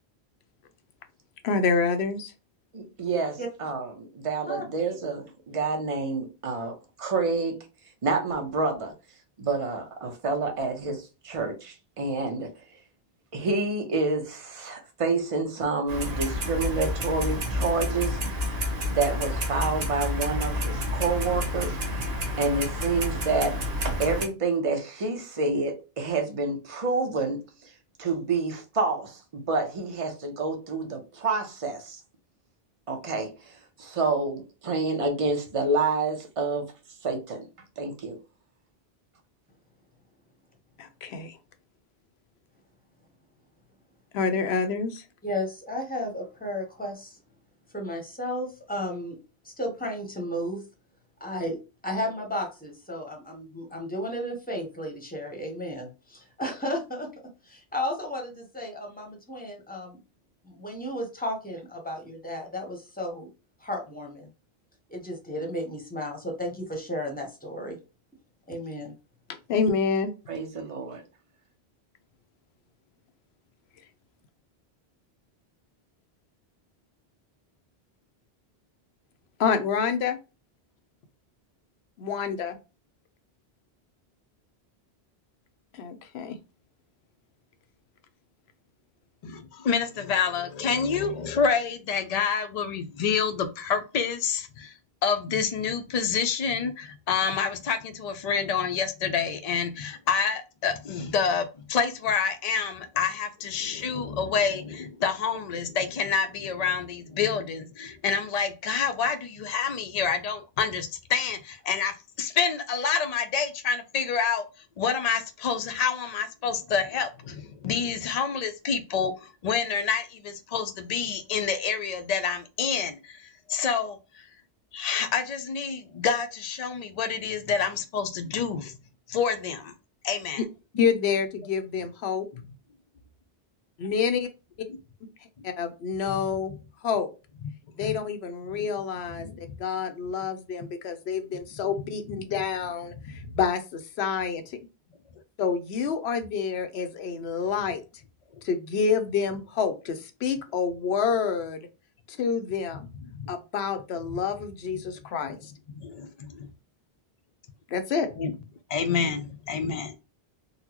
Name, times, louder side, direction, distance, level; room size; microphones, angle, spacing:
voice 1, 1.4-2.3 40.8-41.4 44.1-45.0 69.3-70.1 79.4-80.2 82.0-82.6 85.7-86.4 130.8-132.3 133.8-134.3 135.6-136.5 136.8-137.1 137.8-144.6 145.4-147.8 148.4-151.7 152.2-152.9 153.3-155.5 157.7-158.1, left 6 dB, 80° left, 0.9 m, -28 dB
voice 2, 2.7-7.6 8.0-8.9 9.4-12.5 13.3-18.2 18.9-23.6 24.0-27.4 28.0-32.0 32.9-36.7 37.0-37.5 37.8-38.2 70.3-71.0, right 3 dB, 35° right, 0.7 m, -28 dB
Clock, 15.9-24.3, left 1 dB, 70° right, 1.2 m, -29 dB
voice 3, 45.2-47.2 47.7-49.2 49.4-50.6 51.2-51.6 51.8-57.1 57.4-60.0 60.4-63.3 63.6-64.3 64.9-67.8 68.5-68.9, left 1 dB, 10° left, 0.9 m, -33 dB
voice 4, 89.2-94.7 95.0-114.5 114.8-124.3 124.7-128.8 129.1-129.7 130.0-130.4 132.3-132.4 136.1-136.2 137.8-138.0 139.1-139.6 140.6-140.7 141.6-141.7 142.3-142.4 143.1-143.3 150.9-151.0 153.0-153.3 155.7-156.5 158.2-158.3 158.7-160.0, left 6 dB, 50° left, 0.5 m, -28 dB
3.9 x 2.1 x 2.9 m
omnidirectional pair, 1.1 m